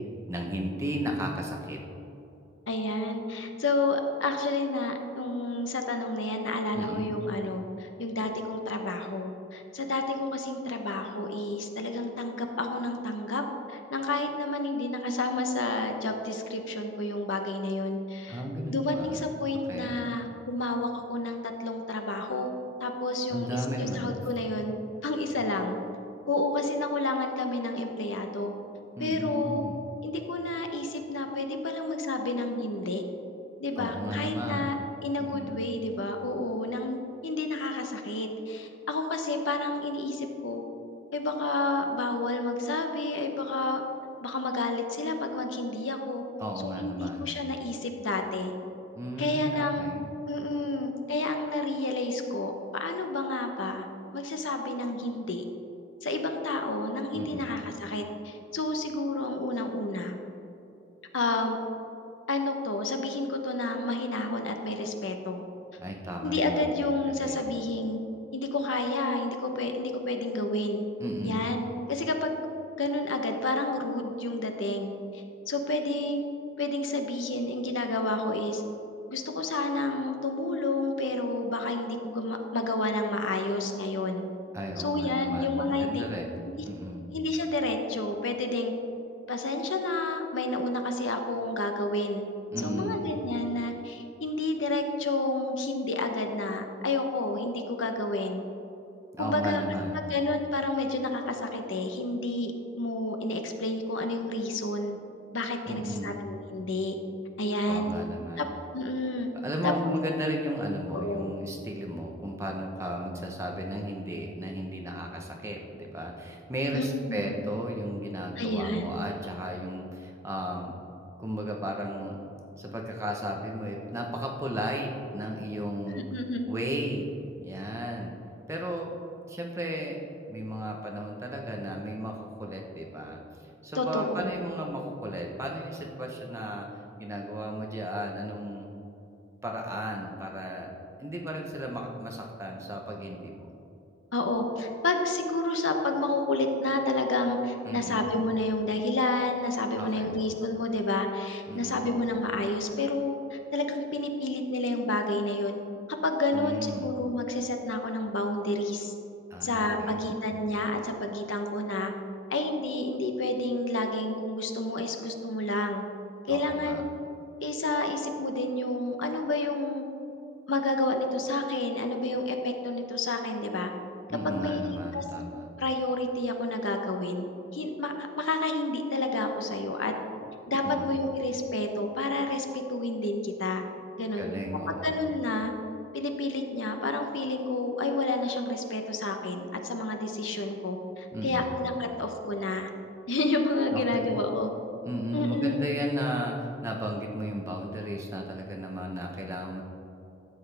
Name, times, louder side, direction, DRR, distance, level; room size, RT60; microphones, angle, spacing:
voice 1, 0.3-1.8 6.7-7.2 18.3-20.0 23.3-24.2 29.0-29.8 33.8-34.8 35.2-35.6 46.4-47.3 49.0-50.1 57.1-57.6 65.8-66.7 67.1-67.5 71.0-71.5 84.5-86.4 86.7-87.1 92.5-93.1 99.1-100.1 105.7-106.2 107.7-108.5 109.4-120.7 121.2-122.2 122.6-126.0 126.5-128.1 128.5-128.9 129.3-130.0 130.3-133.2 133.6-136.7 137.0-138.7 139.4-140.7 141.0-143.5 147.6-148.1 149.7-150.2 151.5-151.9 156.3-156.9 159.3-160.2 166.3-166.8 174.1-175.5 180.6-181.0 184.2-184.9 191.1-191.5 193.7-194.0 194.9-199.6, equal, 15° right, 1 dB, 0.9 m, -35 dB
voice 2, 2.7-13.4 13.7-18.4 18.7-22.5 22.8-24.7 25.0-25.8 26.3-28.5 29.0-29.7 30.0-33.0 33.6-34.8 35.0-40.6 41.1-43.8 44.2-46.2 46.6-48.5 49.2-49.9 50.3-55.4 56.0-60.1 61.1-61.6 62.3-65.4 66.2-68.0 68.3-70.9 71.2-72.4 72.8-76.2 76.6-78.6 79.1-84.3 84.8-86.1 86.6-86.7 87.1-88.7 89.3-92.3 92.6-98.4 99.2-99.6 100.1-102.5 102.8-105.0 105.3-106.9 107.4-107.9 108.4-108.5 108.7-109.3 109.6-110.0 110.9-111.3 116.7-117.3 118.4-118.9 125.9-126.5 133.7-134.3 144.1-155.6 156.0-158.9 159.4-161.9 162.3-165.8 166.3-166.9 167.4-169.8 170.5-173.7 174.2-175.0 175.6-177.3 177.5-179.9 180.5-183.6 184.0-184.2 184.8-185.5 185.9-192.7 193.1-194.5 195.1-195.6, left 2 dB, 85° left, 5 dB, 0.9 m, -30 dB
12.5 x 8.1 x 3.4 m, 2.9 s
head